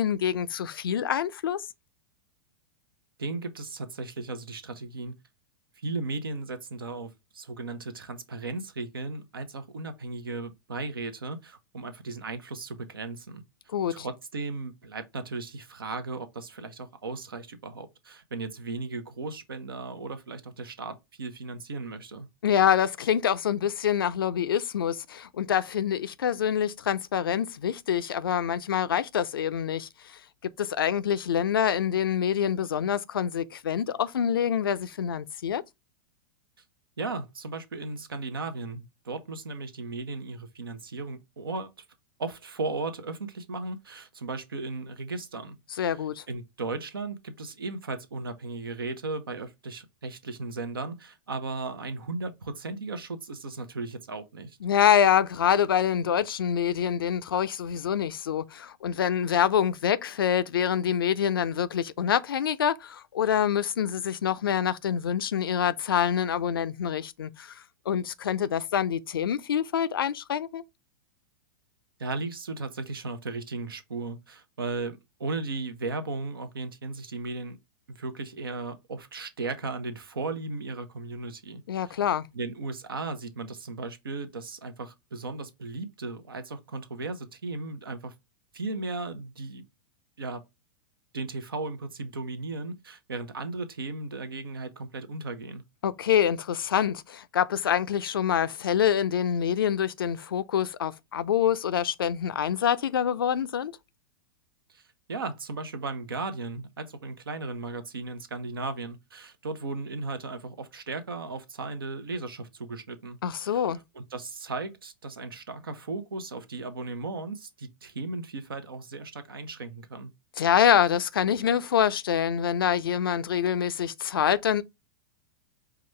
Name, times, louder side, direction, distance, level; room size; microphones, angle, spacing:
voice 1, 0.0-1.6 13.7-14.1 22.4-30.2 30.6-35.6 45.8-46.2 54.6-70.6 81.7-82.3 95.8-103.7 113.2-113.8 120.4-124.6, left 9 dB, 85° left, 0.4 m, -26 dB
voice 2, 3.2-5.1 5.8-13.4 13.9-22.3 37.0-41.7 42.2-45.9 46.3-54.6 72.0-77.6 77.9-82.0 82.3-88.1 88.5-89.6 90.2-90.4 91.1-95.6 104.7-104.8 105.1-113.6 113.9-120.1, right 3 dB, 90° right, 0.7 m, -36 dB
4.8 x 2.3 x 3.1 m
hypercardioid pair, 105°, 12 cm